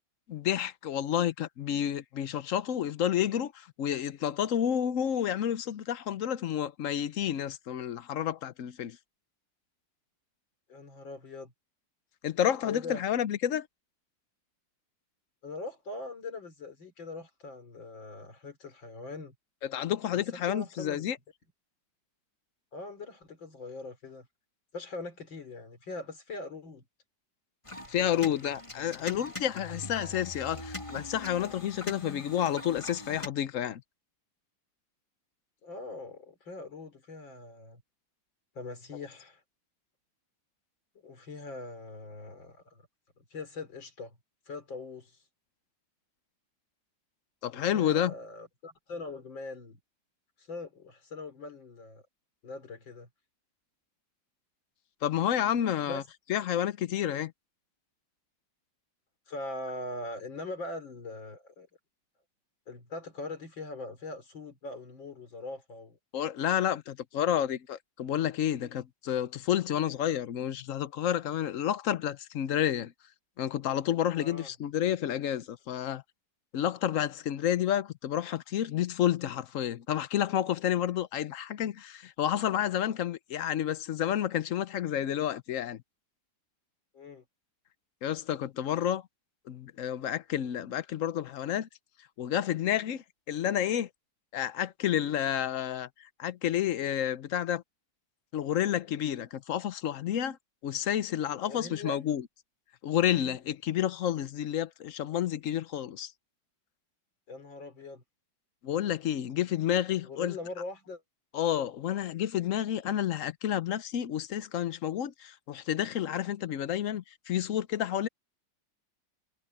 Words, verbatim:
ضحك والله ك... بي... بيشطشطوا ويفضلوا يجروا ويتنططوا وهو هو ويعملوا الصوت بتاعهم دولت م- ميتين يا اسطى من الحرارة بتاعة الفلفل. يا نهار ابيض. انت رحت ايه حديقة ده؟ الحيوان قبل كده؟ انا رحت اه عندنا في الزقازيق كده، رحت عند آه، حديقة الحيوان. انت عندكم حديقة بس انا حيوان في رحت انا الزقازيق؟ اه عندنا حديقة صغيرة كده، مفيهاش حيوانات كتير يعني، فيها بس فيها قرود. فيها قرود. ده- القرود دي بحسها اساسي، اه بحسها حيوانات رخيصة كده فبيجيبوها على طول اساسي في اي حديقة يعني. اه فيها قرود وفيها تماسيح، وفيها فيها سيد قشطة، فيها طاووس، طب حلو ده. وفيها فيها حصنة وجمال. حصنة حصنة وجمال نادرة كده. طب ما هو يا عم بس فيها حيوانات كتيرة اهي. فا انما بقى ال- ال- بتاعت القاهرة دي فيها بقى فيها أسود بقى ونمور وزرافة و... بقول- لا لا، بتاعت القاهرة دي ك- بقول لك ايه، ده كانت طفولتي وانا صغير، مش بتاعت القاهرة كمان، الاكتر بتاعت اسكندرية. انا كنت على طول بروح لجدي في اه اسكندرية في الاجازة، فالاكتر بتاعت اسكندرية دي بقى كنت بروحها كتير، دي طفولتي حرفيا. طب احكي لك موقف تاني برضو هيضحكك. هو حصل معايا زمان كان بي- يعني، بس زمان ما كانش مضحك زي دلوقتي يعني. مم. يا اسطى كنت مرة آه، باكل باكل برضه الحيوانات، وجا في دماغي اللي انا ايه، اكل ال آه، اكل ايه آه، بتاع ده، الغوريلا الكبيرة كانت في قفص لوحديها والسايس اللي على القفص مش غوريلا. موجود. غوريلا الكبيرة خالص دي اللي هي بت- الشمبانزي الكبير خالص. يا نهار أبيض. بقول لك ايه، جه في دماغي قلت غوريلا مرة واحدة. اه، وانا جه في دماغي انا اللي هاكلها بنفسي والسايس كان مش موجود. رحت داخل، عارف انت بيبقى دايما في سور كده حوالين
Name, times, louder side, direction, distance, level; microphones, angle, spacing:
voice 1, 0.3-9.0 12.2-13.7 19.6-21.2 27.9-33.8 47.4-48.1 55.0-56.0 56.3-57.3 66.1-72.9 73.4-76.0 76.5-85.8 88.0-89.1 89.5-91.7 92.2-93.9 94.3-97.6 98.3-100.4 100.6-102.2 102.8-106.1 108.6-110.3 111.3-118.1, left 10 dB, 60° left, 0.9 m, -30 dB
voice 2, 10.7-11.5 12.6-13.0 15.4-19.3 20.2-21.0 22.7-24.3 24.7-26.8 28.0-28.4 29.2-29.3 35.6-37.8 38.5-39.4 41.0-42.8 43.2-44.2 44.5-45.1 47.5-49.8 50.4-52.0 52.4-53.1 55.9-56.1 59.3-61.7 62.7-66.0 74.2-74.5 86.9-87.2 101.4-102.0 107.3-108.0 110.0-111.0, left 2 dB, 90° left, 4.7 m, -41 dB
sound 1, 27.7-33.3, left 2 dB, 15° left, 1.8 m, -42 dB
omnidirectional pair, 2.0 m